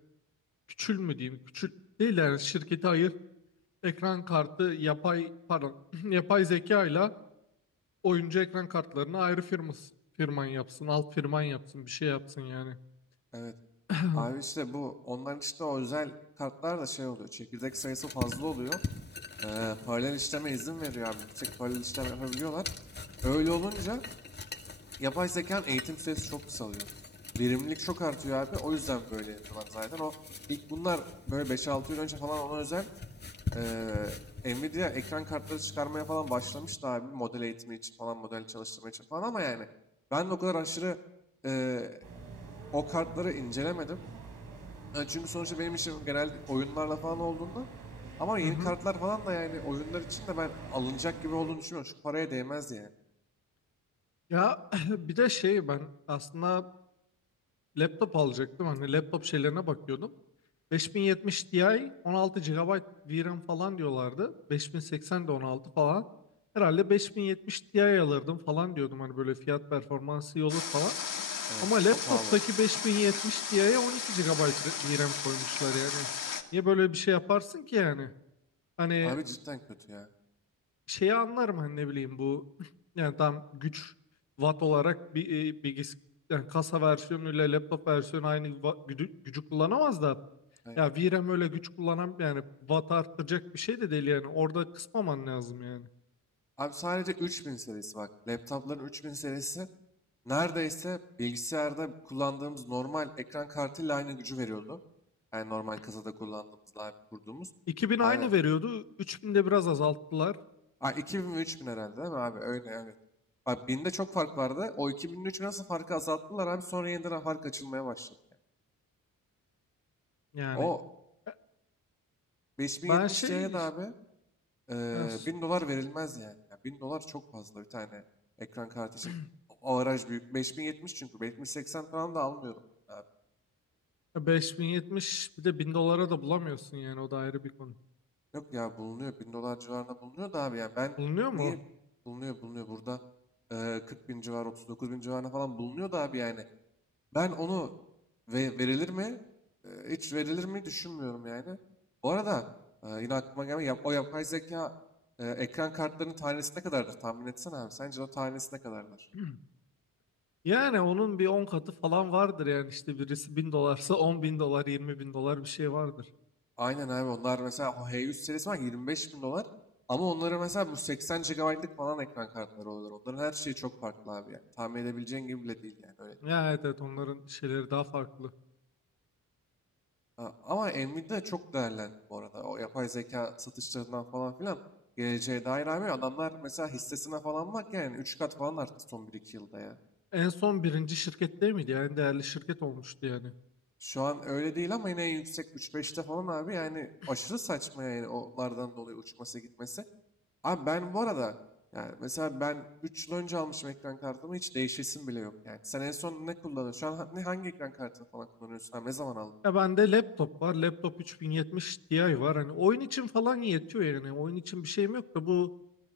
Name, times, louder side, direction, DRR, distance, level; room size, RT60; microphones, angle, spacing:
voice 1, 0.8-1.7 2.0-3.1 3.8-7.1 8.0-9.9 10.2-12.8 13.9-14.3 48.4-48.7 54.3-56.7 57.8-60.1 60.7-66.0 66.5-70.9 71.6-76.1 76.5-78.1 78.8-79.2 80.9-82.7 83.0-83.9 84.4-85.9 86.3-90.2 90.8-95.9 107.7-110.4 120.3-120.7 121.3-121.4 122.9-123.7 124.9-125.3 129.0-129.3 134.1-137.7 141.0-141.6 159.1-159.4 160.4-166.1 176.2-178.3 190.1-193.3 209.4-215.5, left 7 dB, 50° left, 15 dB, 1.1 m, -30 dB
voice 2, 14.1-18.8 19.4-22.7 23.2-24.0 25.0-26.9 27.4-30.1 30.5-32.9 33.5-34.2 34.4-39.7 40.1-41.0 41.4-42.0 42.7-44.0 44.9-47.6 48.2-52.9 71.5-72.4 79.0-79.6 79.9-80.1 90.6-90.8 96.6-99.7 100.2-104.8 105.3-106.4 106.7-107.5 108.0-108.3 110.8-112.9 113.5-118.1 120.5-120.8 122.6-123.9 124.7-126.3 126.6-128.0 128.4-129.1 129.6-132.5 132.9-133.0 138.3-140.9 141.3-141.6 142.1-143.0 143.5-146.4 147.1-147.7 148.3-149.2 149.6-151.6 152.0-152.4 152.8-154.7 155.2-159.1 166.6-169.5 169.9-176.2 180.2-184.6 185.0-189.8 193.8-199.8 200.4-201.3 201.7-202.7 202.9-209.3, left 1 dB, 10° left, 8 dB, 1.7 m, -35 dB
sound 1, 17.6-36.7, left 3 dB, 30° left, 2.5 m, -42 dB
sound 2, 42.0-51.5, right 4 dB, 75° right, 5.3 m, -46 dB
Water, 70.5-76.4, left 7 dB, 70° left, 3.0 m, -35 dB
26.0 x 18.5 x 7.3 m, 0.80 s
cardioid pair, 80°, 33 cm